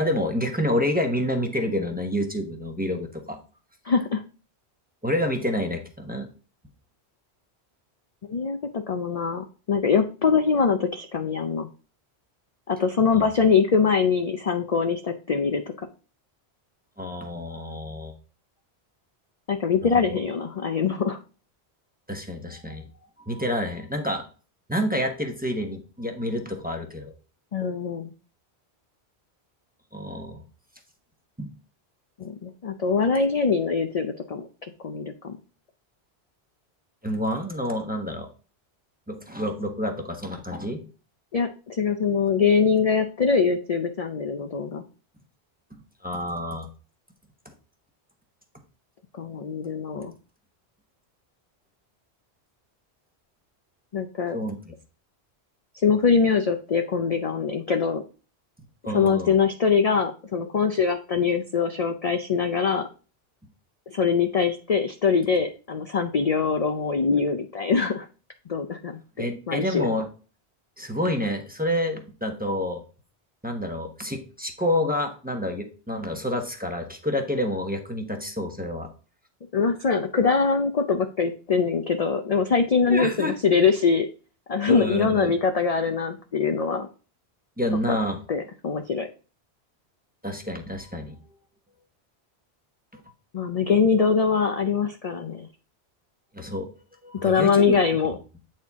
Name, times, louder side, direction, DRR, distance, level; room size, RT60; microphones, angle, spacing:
voice 1, 0.0-3.4 5.0-6.3 13.1-13.2 17.0-18.1 20.1-20.2 22.1-22.8 23.3-24.3 24.7-27.1 29.9-30.4 31.4-31.5 37.0-38.3 39.1-40.8 46.0-46.7 54.3-54.6 58.8-59.3 69.2-70.1 70.8-72.8 73.4-78.9 82.9-83.3 84.7-85.3 87.6-88.2 90.2-91.2 92.9-93.0 96.3-96.7 97.0-97.8, left 1 dB, 10° right, 3 dB, 0.9 m, -28 dB
voice 2, 3.9-4.2 8.3-11.7 12.7-15.7 19.5-21.2 27.5-28.1 32.2-34.5 34.8-35.4 41.3-44.8 49.2-50.1 53.9-54.4 55.8-58.0 58.9-62.9 63.9-68.1 68.5-69.9 79.5-84.1 84.5-86.9 87.9-88.0 88.3-89.1 93.3-95.5 97.2-98.2, left 5 dB, 45° left, 6 dB, 0.5 m, -23 dB
8.4 x 4.4 x 3.5 m, 0.36 s
omnidirectional pair, 1.1 m